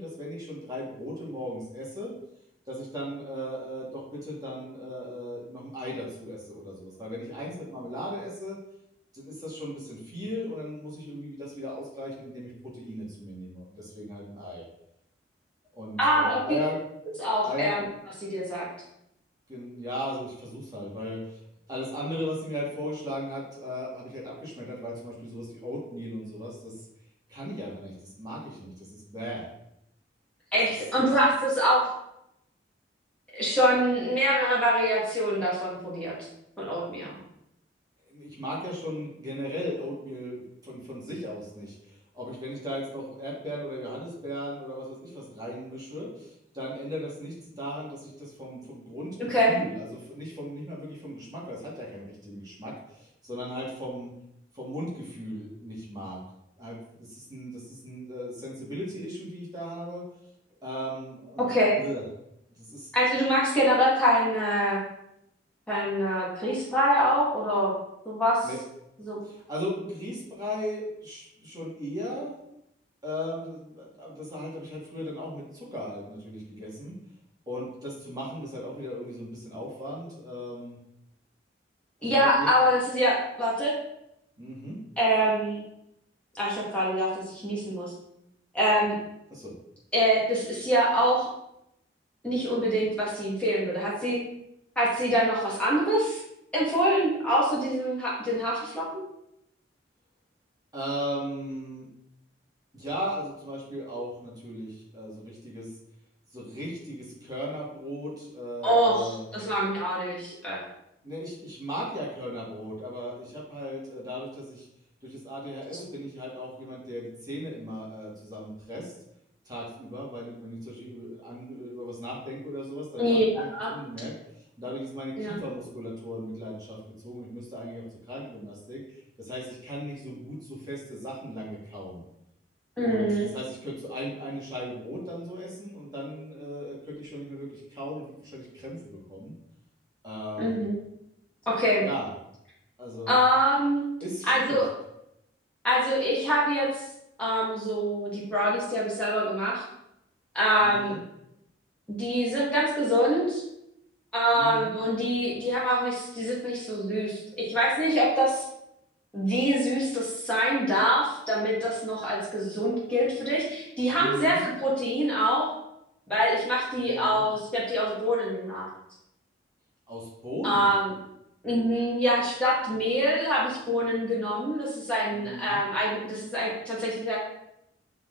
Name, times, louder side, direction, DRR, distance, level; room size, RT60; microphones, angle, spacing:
voice 1, 0.0-2.1 2.7-8.6 9.1-14.6 15.8-16.8 17.4-17.7 19.5-21.4 21.7-26.7 27.3-29.5 38.1-54.1 54.5-56.2 56.6-60.0 60.6-61.5 61.7-62.0 62.6-62.9 68.4-68.6 69.2-72.3 73.0-76.9 77.5-80.8 82.0-82.5 84.4-84.8 89.3-89.5 100.7-101.9 102.7-105.7 106.3-109.2 111.0-114.7 115.0-118.9 119.5-126.8 127.0-132.0 132.8-133.1 133.3-139.3 140.0-140.6 141.8-142.1 142.8-143.1 144.0-144.6 150.6-151.0 154.3-154.7 163.9-164.4 166.8-167.2 169.9-170.7 175.1-175.6, equal, 20° right, -5 dB, 2.1 m, -37 dB
voice 2, 16.0-16.4 17.2-17.8 18.2-18.7 30.5-31.8 33.3-36.1 36.6-37.2 49.3-49.6 61.4-61.8 62.9-64.8 65.7-67.7 68.1-68.4 69.0-69.2 82.0-83.7 85.0-85.6 86.3-87.9 88.5-89.0 89.9-91.3 92.2-94.2 94.8-96.2 96.5-98.9 108.6-110.6 123.0-123.3 123.5-123.7 125.2-125.4 132.8-133.3 140.4-140.8 141.5-141.8 143.1-143.8 144.3-144.7 145.6-146.7 147.2-149.6 150.3-150.9 151.9-153.4 154.1-158.4 159.1-165.5 166.1-168.7 170.4-170.9 171.4-177.2, equal, 5° left, -7 dB, 1.9 m, -25 dB
9.0 x 3.9 x 3.9 m, 0.80 s
head